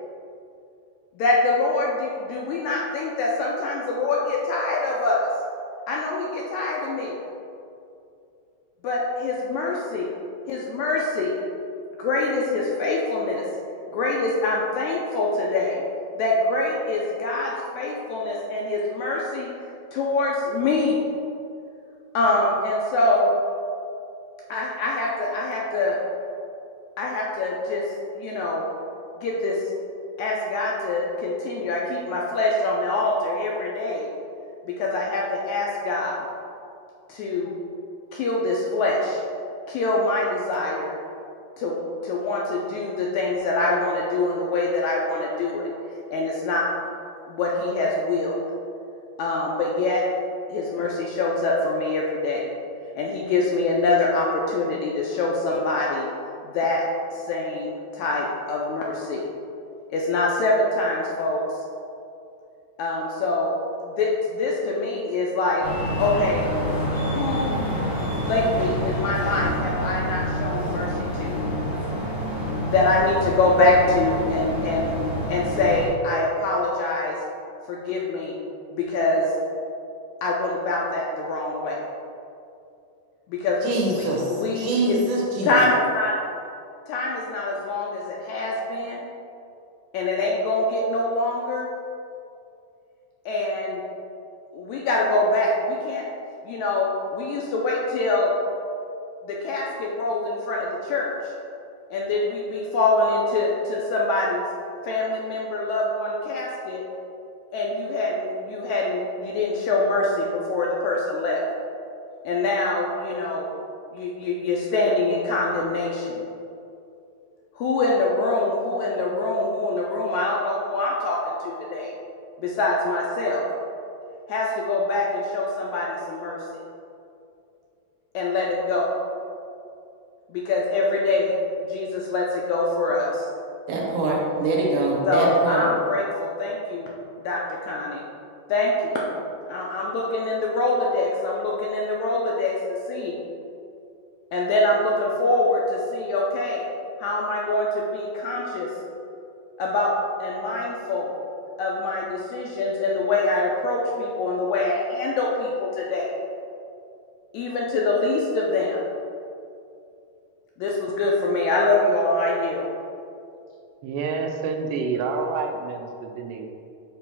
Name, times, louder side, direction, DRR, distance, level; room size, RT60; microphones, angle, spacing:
voice 1, 1.2-5.3 5.9-7.2 8.8-10.1 10.5-11.4 12.0-13.4 13.9-15.8 16.2-19.5 19.9-21.0 22.1-23.3 24.5-26.0 27.0-27.8 28.2-28.7 29.2-29.6 30.2-34.1 34.7-36.2 37.1-37.5 38.1-39.2 39.7-41.0 41.6-45.7 46.1-46.6 47.3-48.4 49.2-50.0 50.5-52.5 53.0-56.1 56.4-56.8 57.1-59.2 59.9-61.4 62.8-63.5 63.9-65.6 66.0-66.5 67.1-67.6 68.2-71.4 72.6-74.9 75.3-77.2 77.7-78.4 78.7-79.3 80.2-81.8 83.3-85.0 85.4-86.2 86.9-89.0 89.9-91.7 93.3-93.8 94.5-96.0 96.5-98.3 99.2-101.3 101.9-104.5 104.8-106.8 107.5-111.4 112.3-113.5 113.9-116.2 117.6-121.9 122.4-123.4 124.3-126.4 128.1-128.9 130.3-131.4 131.7-133.3 135.1-136.9 137.2-138.0 138.5-139.0 139.5-142.5 142.9-143.1 144.3-146.7 147.0-148.7 149.6-149.9 150.2-151.1 151.6-156.1 157.3-158.8 160.6-162.7, left 2 dB, 80° left, -2 dB, 1.7 m, -24 dB
sound 1, 65.6-75.9, equal, 60° left, 0.6 m, -27 dB
voice 2, 83.6-85.6 133.7-135.7, right 2 dB, 75° right, -3 dB, 2.5 m, -24 dB
voice 3, 163.8-166.5, right 4 dB, 90° right, 3 dB, 2.2 m, -28 dB
6.7 x 3.0 x 5.5 m, 2.5 s
omnidirectional pair, 3.8 m